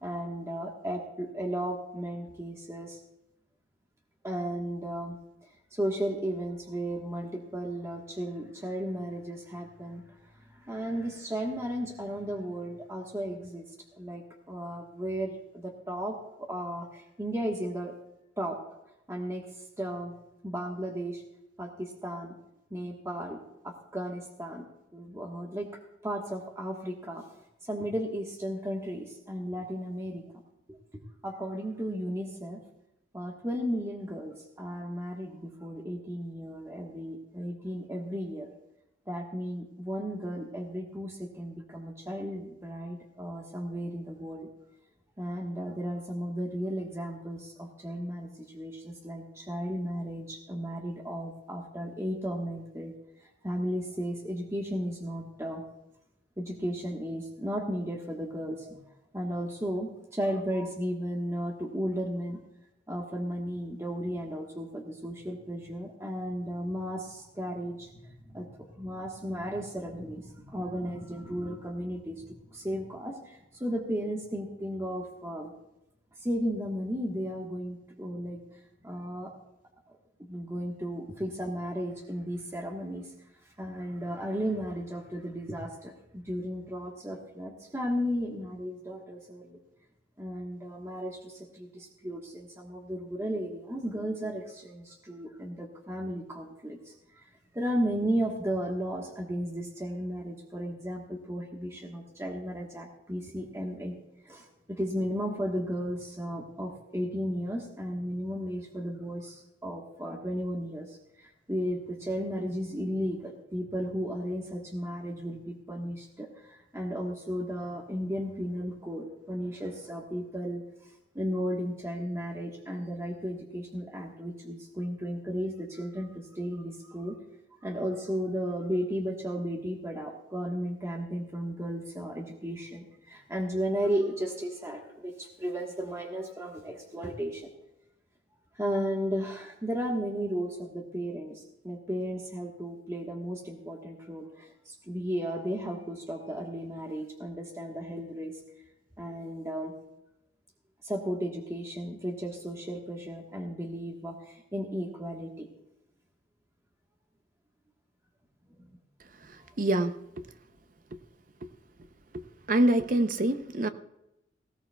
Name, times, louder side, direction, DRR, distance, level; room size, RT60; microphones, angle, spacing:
voice 1, 0.0-3.0 4.2-5.2 5.7-13.6 13.9-17.9 18.4-18.6 19.1-19.4 19.8-20.1 20.4-21.2 21.6-22.4 22.7-23.4 23.6-25.7 26.0-27.2 27.6-30.3 30.7-32.6 33.1-38.5 39.1-44.5 45.2-52.9 53.2-55.6 56.4-58.8 59.1-62.4 62.9-75.5 76.2-78.4 78.8-79.3 80.2-83.1 83.6-89.6 90.2-97.2 97.5-103.9 104.2-127.2 127.6-137.5 138.5-148.3 149.0-149.7 150.8-155.5, equal, 15° right, 1 dB, 1.3 m, -34 dB
voice 2, 159.6-160.3 162.1-163.7, right 1 dB, 45° right, 9 dB, 0.6 m, -26 dB
18.0 x 17.0 x 2.3 m, 0.89 s
head